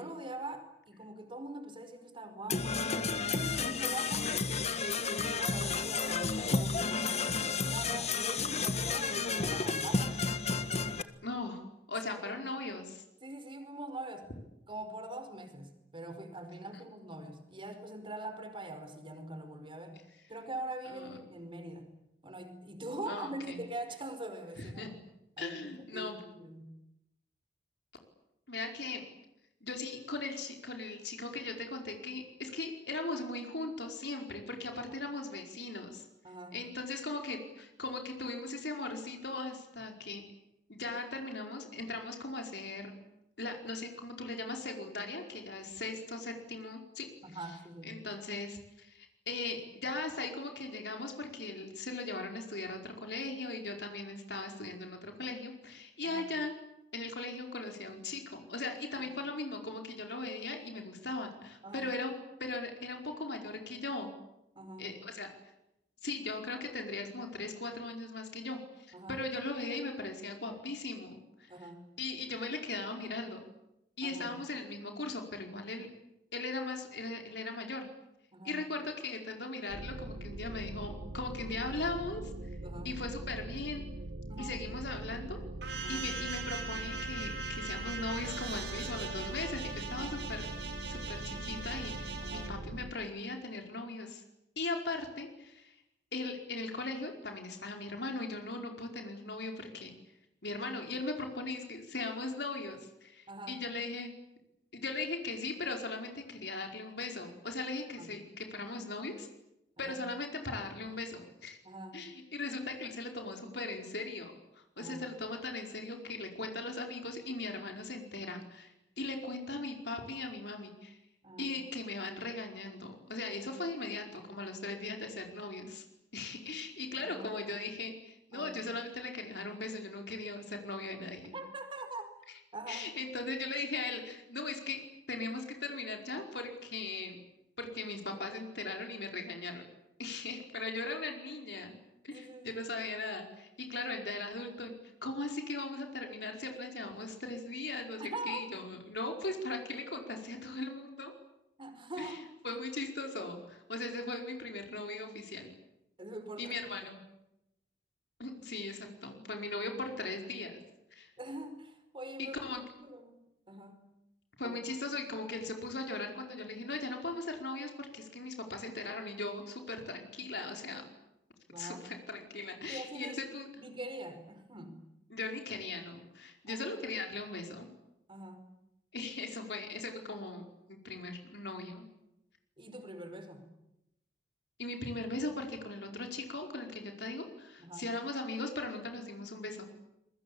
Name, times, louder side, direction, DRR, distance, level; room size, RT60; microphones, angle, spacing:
voice 1, 0.0-4.3 4.9-10.2 12.2-12.4 13.2-14.3 14.7-20.0 20.3-21.9 22.2-24.9 25.4-26.7 36.2-36.6 47.2-48.0 56.0-56.3 59.0-59.1 61.6-61.9 64.5-64.9 68.9-69.2 71.5-71.8 74.0-74.4 78.3-78.6 82.6-82.9 84.3-84.6 85.8-86.0 90.0-90.2 92.2-92.5 103.3-103.6 107.9-108.1 109.8-110.0 111.6-112.1 114.8-115.1 121.2-121.5 127.0-127.6 128.3-128.7 131.3-132.1 132.5-133.0 142.1-142.6 148.0-148.4 151.6-152.2 156.0-156.5 156.8-156.9 161.2-162.4 162.8-163.2 163.5-163.8 164.4-164.5 171.5-171.9 172.7-173.2 173.6-174.8 176.4-176.6 178.1-178.5 182.6-183.5 187.6-187.8, right 1 dB, 30° right, 7 dB, 5.2 m, -43 dB
Percussion / Brass instrument, 2.5-11.0, left 4 dB, 40° left, 1.5 m, -32 dB
voice 2, 11.2-11.6 11.9-13.0 20.9-21.2 23.1-23.6 24.6-25.0 25.4-26.1 28.5-29.1 29.6-36.0 36.5-40.2 40.7-43.0 43.4-47.1 47.8-56.5 56.9-64.1 64.8-65.3 66.0-71.5 72.0-73.4 74.0-75.9 76.3-77.9 78.4-82.2 82.8-83.8 84.4-85.4 85.9-90.5 90.9-94.2 94.6-95.7 96.1-99.9 100.4-104.1 104.7-109.3 109.8-111.6 111.9-121.0 121.4-125.8 126.1-131.3 132.3-132.4 132.7-134.8 135.1-137.2 137.6-139.7 140.0-141.8 142.0-144.7 145.0-151.1 152.0-155.5 156.4-157.0 158.2-160.5 160.9-161.1 162.2-162.6 164.4-170.9 171.6-173.5 175.1-177.7 178.9-180.4 180.7-181.8 184.6-189.7, left 3 dB, 70° left, 3 dB, 4.9 m, -39 dB
sound 1, 79.7-92.9, right 1 dB, 90° right, 1.3 m, -42 dB
sound 2, 85.6-92.5, right 4 dB, 75° right, 5.2 m, -41 dB
27.5 x 22.5 x 8.7 m, 0.85 s
head